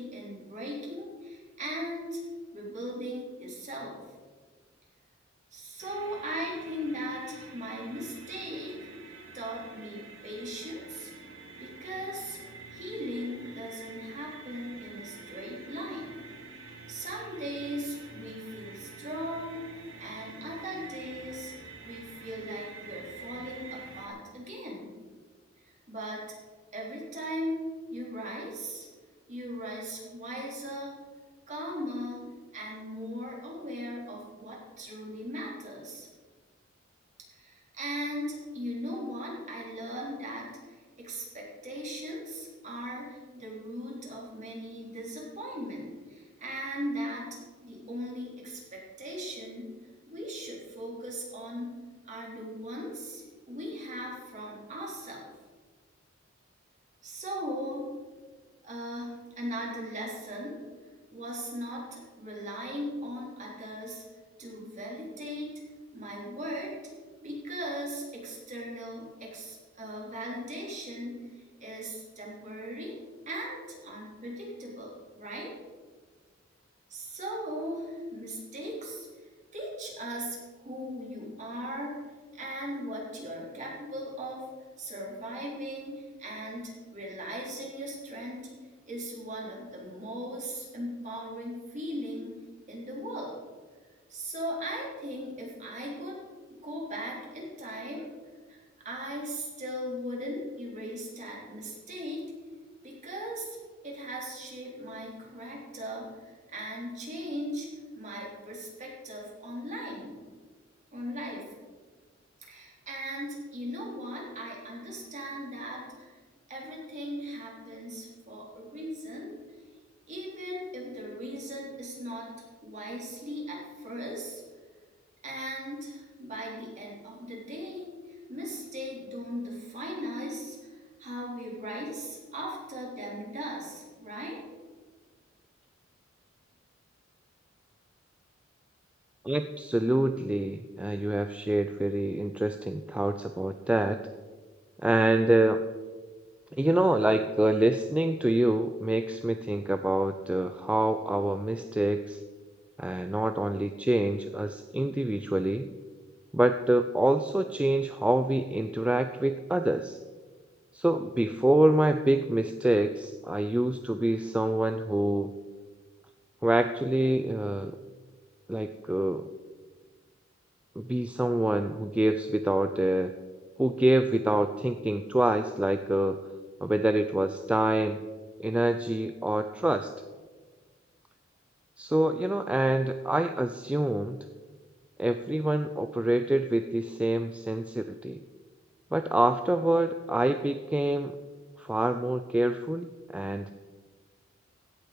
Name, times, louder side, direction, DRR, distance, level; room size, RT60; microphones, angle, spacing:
voice 1, 0.0-2.2 2.5-4.0 5.5-8.8 9.3-11.1 11.6-12.4 12.7-16.2 16.6-19.6 20.0-21.5 21.8-24.9 25.7-26.4 26.7-27.6 27.9-28.9 29.3-31.0 31.5-32.2 32.5-36.1 37.3-47.3 47.6-49.7 50.1-51.7 52.0-55.2 57.0-57.8 58.6-60.6 61.1-64.0 64.4-65.5 65.9-66.9 67.2-75.5 76.9-81.9 82.3-84.4 84.8-88.5 88.9-92.4 92.7-93.3 94.1-96.2 96.6-98.1 98.5-102.2 102.8-103.6 103.8-107.7 107.9-110.2 110.9-111.4 112.5-116.2 116.5-119.4 120.1-124.4 125.2-134.4, equal, 40° right, -3 dB, 3.7 m, -38 dB
sound 1, 5.8-24.1, right 4 dB, 80° right, 2.0 m, -47 dB
voice 2, 139.2-144.0 144.8-145.6 146.5-152.2 152.8-155.7 156.3-160.0 160.7-165.4 166.4-167.8 168.5-169.3 170.8-173.1 173.6-176.2 176.6-178.0 178.4-179.9 181.8-184.3 185.0-188.2 188.9-191.2 191.6-193.5, right 1 dB, 5° right, 7 dB, 0.3 m, -26 dB
16.0 x 7.5 x 5.1 m, 1.4 s
head